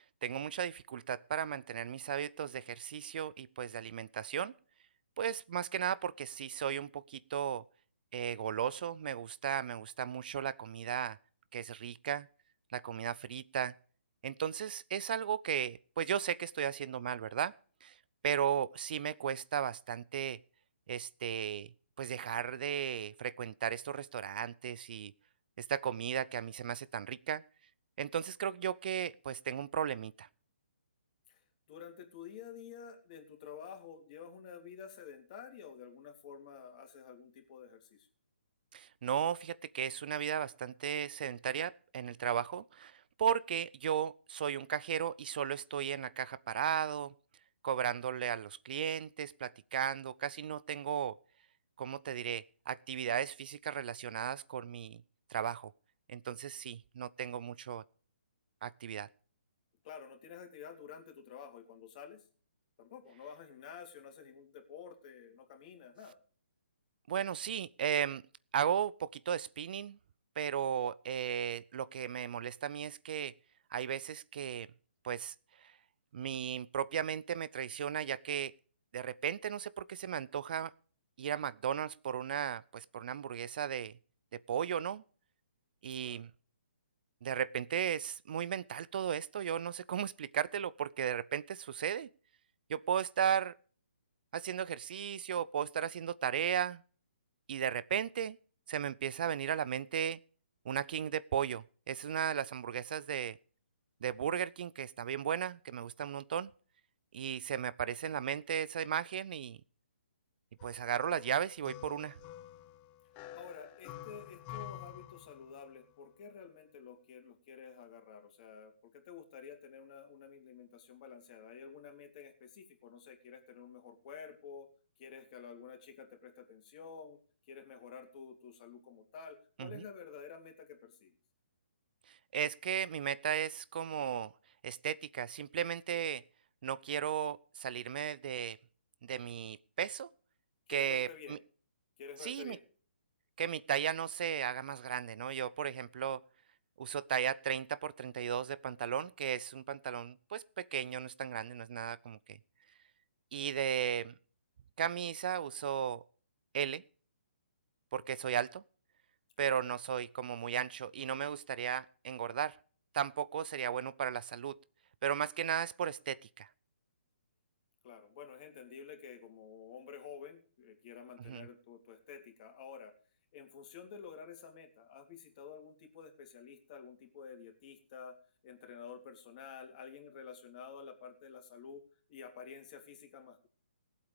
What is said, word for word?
Tengo mucha dificultad para mantener mis hábitos de ejercicio y pues de alimentación, pues más que nada porque sí soy un poquito eh, goloso, me gusta, me gusta mucho la comida que es rica, la comida frita. Entonces es algo que pues yo sé que estoy haciendo mal, ¿verdad? Pero sí me cuesta bastante, este, pues dejar de frecuentar estos restaurantes y esta comida que a mí se me hace tan rica. Entonces creo yo que pues tengo un problemita. Durante tu día a día de tu trabajo, ¿llevas una vida sedentaria o de alguna forma haces algún tipo de ejercicio? No, fíjate que es una vida bastante sedentaria en el trabajo, porque yo soy un cajero y solo estoy en la caja parado, cobrándole a los clientes, platicando, casi no tengo, ¿cómo te diré?, actividades físicas relacionadas con mi trabajo. Entonces sí, no tengo mucho actividad. Claro, no tienes actividad durante tu trabajo y cuando sales, tampoco. No vas al gimnasio, no haces ningún deporte, no caminas, nada. Bueno, sí, em, hago poquito de spinning, pero eh, lo que me molesta a mí es que hay veces que, pues, mi propia mente me traiciona, ya que de repente no sé por qué se me antoja ir a McDonald's por una, pues, por una hamburguesa de, de pollo, ¿no? Claro. Y de repente es muy mental todo esto, yo no sé cómo explicártelo porque de repente sucede. Yo puedo estar haciendo ejercicio, puedo estar haciendo tarea y de repente se me empieza a venir a la mente una King de pollo. Es una de las hamburguesas de, de Burger King que está bien buena, que me gusta un montón. Y se me aparece en la mente esa imagen y, y pues agarro las llaves y voy por una. Ahora, este, estos hábitos saludables, ¿por qué realmente los quieres, los quieres agarrar? O sea, ¿por qué te gustaría tener una, una alimentación balanceada? ¿Hay alguna meta en específico? No sé, ¿quieres tener un mejor cuerpo? ¿Quieres que alguna chica te preste atención? ¿Quieres mejorar tu, tu salud como tal? ¿Cuál es Ujú. la verdadera meta que persigues? Es que mi meta es como estética, simplemente no quiero salirme de, de mi peso, ¿Quieres verte que bien? mi- ¿Quieres verte sí, mi, bien? que mi talla no se haga más grande, ¿no? Yo, por ejemplo, uso talla treinta por treinta y dos de pantalón, que es un pantalón, pues, pequeño, no es tan grande, no es nada como que y de camisa uso L, porque soy alto, pero no soy como muy ancho, y no me gustaría engordar. Tampoco sería bueno para la salud, pero más que nada es por estética. Claro, bueno, es entendible que como hombre joven eh, quiera Ujú. mantener tu, tu estética. Ahora, en función de lograr esa meta, ¿has visitado algún tipo de especialista, algún tipo de dietista, entrenador personal, alguien relacionado a la parte de la salud y apariencia física más?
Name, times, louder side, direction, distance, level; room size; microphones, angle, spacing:
voice 1, 0.2-4.5 5.2-7.6 8.1-11.2 11.5-12.3 12.7-13.7 14.2-17.5 17.8-17.9 18.2-20.4 20.9-21.7 22.0-25.1 25.6-27.4 28.0-30.3 38.7-47.1 47.6-51.2 51.8-55.0 55.3-55.7 56.1-57.8 58.6-59.1 67.1-68.2 68.5-70.0 70.4-73.3 73.7-74.7 75.0-75.3 76.1-78.5 78.9-80.7 81.2-83.9 84.5-85.0 85.8-86.3 87.2-92.1 92.7-93.6 94.3-96.8 97.5-98.4 98.7-100.2 100.7-103.4 104.0-106.5 107.1-109.6 110.6-112.2 129.6-129.9 132.3-134.3 134.6-136.2 136.6-138.6 139.0-140.1 140.7-141.4 142.2-142.6 143.4-146.2 146.8-152.4 153.3-154.1 154.8-156.0 156.5-156.8 157.9-158.6 159.4-162.6 162.9-164.6 165.0-166.5 171.3-171.5, right 9 dB, 50° right, 0.5 m, -35 dB
voice 2, 31.7-38.1 59.8-62.2 62.8-66.2 86.0-86.2 113.3-124.7 125.0-127.2 127.5-131.1 140.7-141.4 142.0-142.6 159.4-159.5 167.8-172.9 173.3-178.2 178.4-181.8 182.1-183.5, left 7 dB, 40° left, 3.2 m, -50 dB
sound 1, 110.6-115.8, left 12 dB, 20° left, 0.6 m, -49 dB
18.0 x 8.2 x 5.1 m
hypercardioid pair, 145°, 6 cm